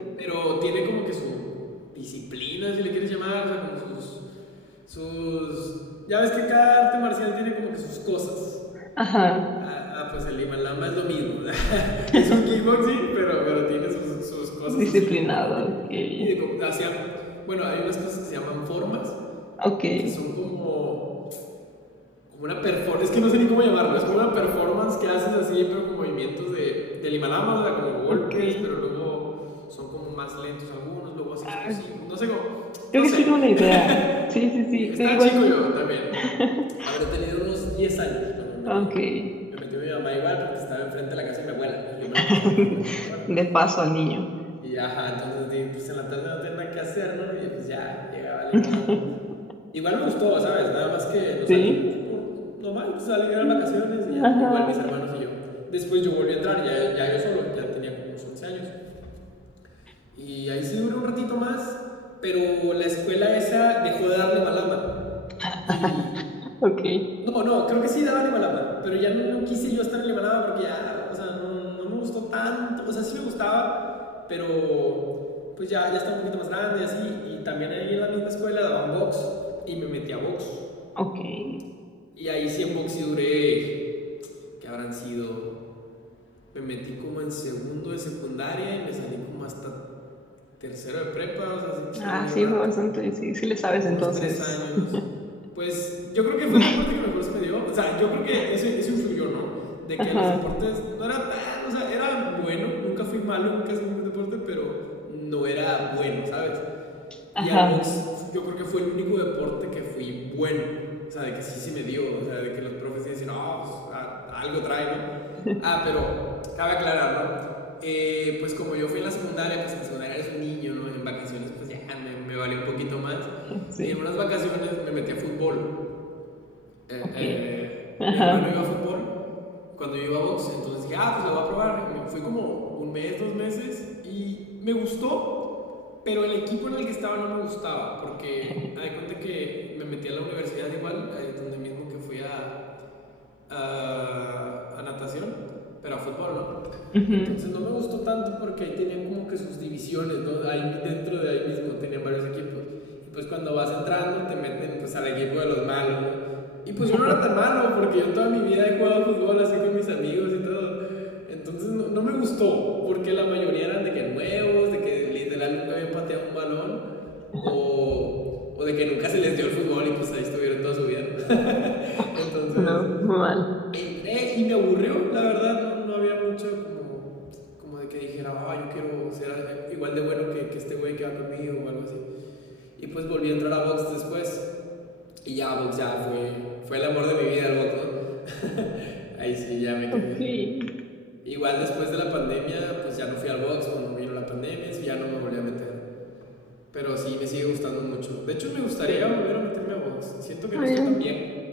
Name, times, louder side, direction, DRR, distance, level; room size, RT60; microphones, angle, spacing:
voice 1, 0.2-1.5 1.9-4.2 4.9-5.7 6.1-8.6 9.6-15.6 16.2-17.1 17.4-19.1 20.0-21.4 22.3-29.4 29.8-32.6 33.0-34.2 34.7-36.1 36.8-39.0 39.5-43.3 44.6-48.9 49.7-55.4 55.7-58.7 60.1-61.7 62.2-65.0 65.7-66.1 67.2-73.8 74.3-75.1 75.6-79.3 79.7-80.6 82.2-83.8 84.6-85.5 86.5-89.8 90.6-92.8 93.6-94.9 95.6-106.6 107.3-107.9 108.2-110.8 111.1-115.2 115.6-116.2 116.5-117.4 117.8-125.8 126.9-127.8 128.1-129.1 129.8-135.4 136.1-142.5 143.5-145.4 145.8-146.8 147.1-152.7 153.0-156.4 156.7-167.0 167.4-168.2 168.5-172.9 173.7-177.0 177.6-182.0 182.8-184.4 185.2-190.2 191.2-195.8 196.7-201.1, left 1 dB, 85° left, 0 dB, 1.2 m, -26 dB
voice 2, 8.8-9.5 12.1-12.4 14.7-16.3 19.6-20.2 28.1-28.7 31.4-31.8 32.9-34.0 34.4-35.5 36.1-37.0 38.7-39.3 42.1-44.3 48.5-49.1 51.5-51.8 53.4-53.7 54.1-54.8 65.4-66.2 66.6-67.0 81.0-81.6 92.0-94.4 94.8-95.1 96.5-96.8 100.0-100.4 107.4-107.8 115.4-115.6 123.5-124.0 127.2-127.4 128.0-128.5 138.6-138.7 146.9-147.3 157.1-157.2 167.3-167.5 172.0-172.3 172.6-173.5 189.9-190.7 198.9-199.0 200.5-201.0, left 1 dB, 5° left, 6 dB, 0.3 m, -23 dB
12.0 x 8.8 x 2.4 m, 2.3 s
head